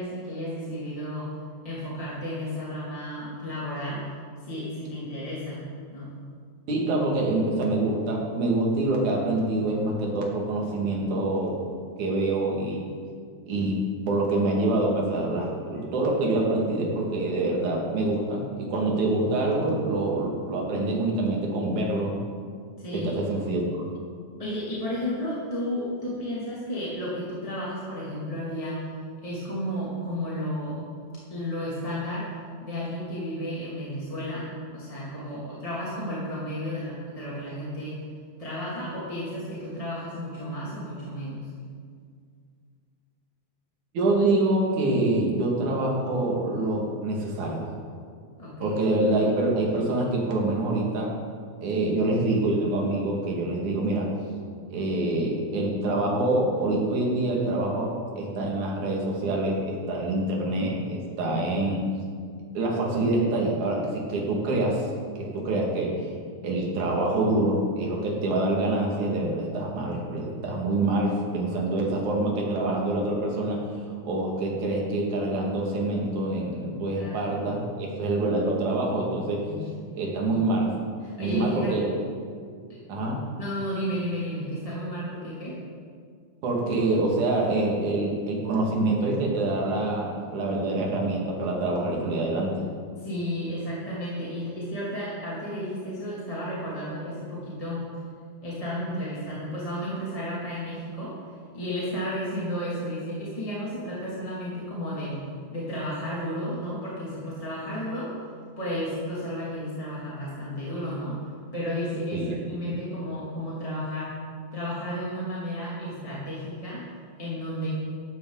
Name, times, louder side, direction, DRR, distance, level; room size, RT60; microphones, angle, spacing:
voice 1, 0.0-1.4 1.6-4.0 4.4-5.6 5.9-6.1 22.8-23.3 24.4-28.8 29.2-30.8 31.3-32.3 32.6-38.0 38.4-41.5 48.4-48.7 76.9-77.3 79.3-79.7 81.0-81.7 82.7-83.0 83.4-85.6 93.0-97.9 98.4-101.2 101.5-105.2 105.5-108.1 108.6-111.3 111.5-114.2 114.5-117.7, equal, 10° left, -8 dB, 2.4 m, -33 dB
voice 2, 6.7-11.6 12.0-12.8 13.5-13.8 14.1-22.2 22.9-23.8 43.9-47.7 48.6-51.1 51.6-54.1 54.7-61.8 62.6-64.9 65.2-66.1 66.4-73.7 74.0-79.4 79.9-80.8 81.2-82.0 82.9-83.2 86.4-92.7 112.1-112.4 112.7-112.8, right 2 dB, 70° right, -2 dB, 3.7 m, -26 dB
15.5 x 13.0 x 4.1 m, 2.1 s
omnidirectional pair, 3.5 m